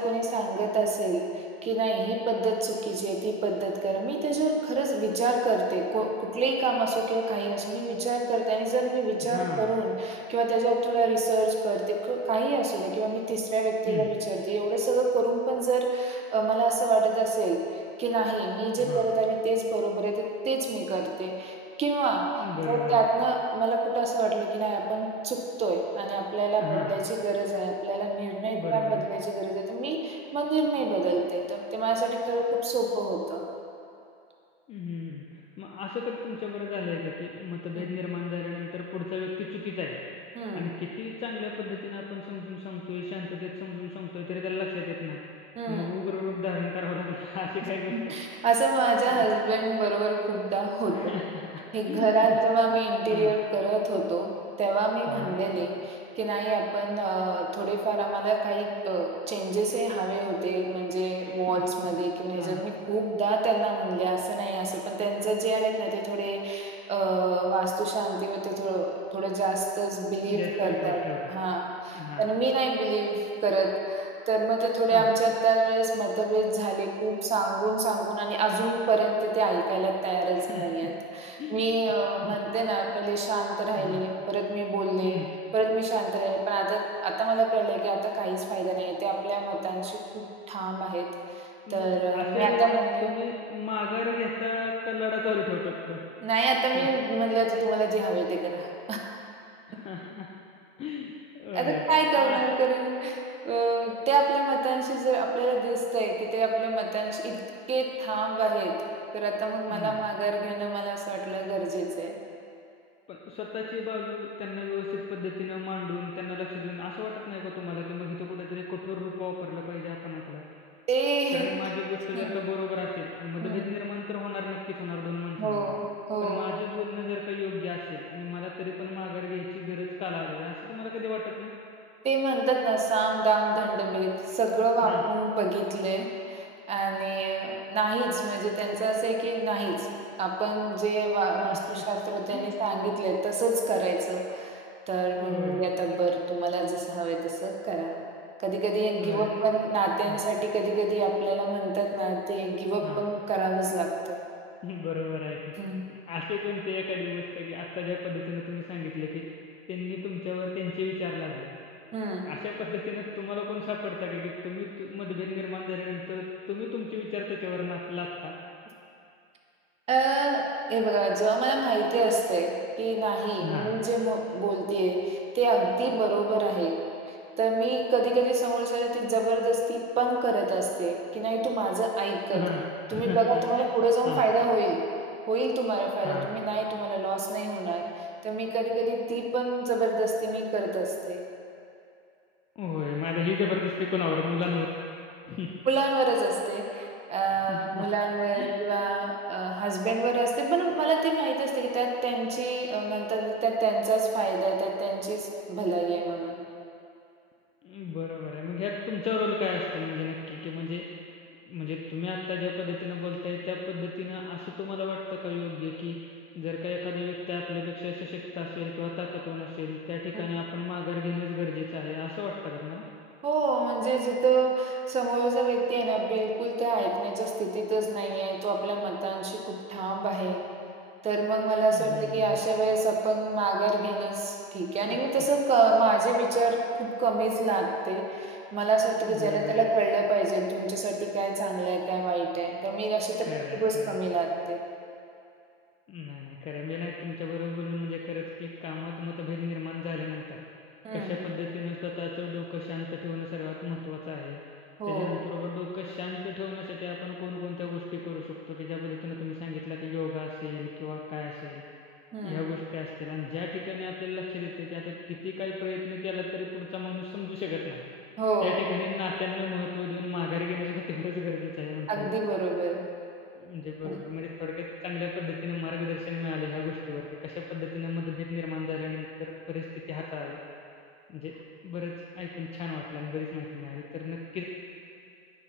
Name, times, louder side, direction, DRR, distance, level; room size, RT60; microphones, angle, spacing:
voice 1, 0.0-33.4 37.8-37.9 40.4-40.7 45.6-45.9 47.9-51.2 51.7-54.3 54.6-71.0 71.3-85.2 85.5-91.1 91.4-93.1 96.2-99.0 101.5-107.4 107.7-108.7 109.1-112.2 120.9-121.5 122.1-122.4 123.4-123.7 125.4-126.5 132.0-139.9 140.2-148.0 148.4-154.2 155.6-155.8 161.9-162.3 169.9-176.8 177.4-182.4 182.9-184.8 185.3-191.2 195.7-206.4 220.1-220.2 223.2-230.4 231.0-244.6 250.8-251.2 254.8-255.1 262.1-262.5 268.2-268.6 271.9-272.8 273.8-274.0, right 3 dB, 20° right, 2 dB, 0.8 m, -27 dB
voice 2, 9.3-9.7 13.9-14.1 18.8-19.0 22.4-23.0 26.6-26.9 28.5-29.1 34.7-35.3 35.6-40.0 40.5-45.2 45.7-48.3 49.1-49.3 50.9-52.4 52.7-52.8 53.1-53.3 55.1-55.4 61.2-61.6 62.3-62.6 70.3-71.2 71.9-72.3 74.9-75.1 80.4-80.6 81.4-81.6 82.0-82.4 83.8-84.0 85.0-85.3 91.7-92.8 93.0-96.0 96.7-96.9 99.7-100.3 100.8-101.8 102.2-102.6 109.7-110.0 113.1-120.4 121.3-125.8 126.2-131.5 134.8-135.0 141.4-141.8 142.3-142.5 145.2-145.6 148.9-149.4 150.1-150.2 152.8-153.0 154.6-159.3 159.7-161.5 162.2-168.4 173.4-173.7 182.3-182.6 182.9-183.7 184.1-184.2 186.0-186.3 192.6-194.7 195.3-195.5 197.3-197.9 198.3-198.5 207.6-210.8 211.5-222.9 231.7-232.4 234.9-235.0 239.1-239.7 243.3-244.0 245.9-250.4 250.9-254.4 254.9-261.6 262.2-267.8 268.4-272.1 273.4-280.4 281.1-281.3 281.6-284.4, left 5 dB, 20° left, -1 dB, 0.4 m, -34 dB
9.1 x 4.4 x 4.1 m, 2.5 s
hypercardioid pair, 105°, 31 cm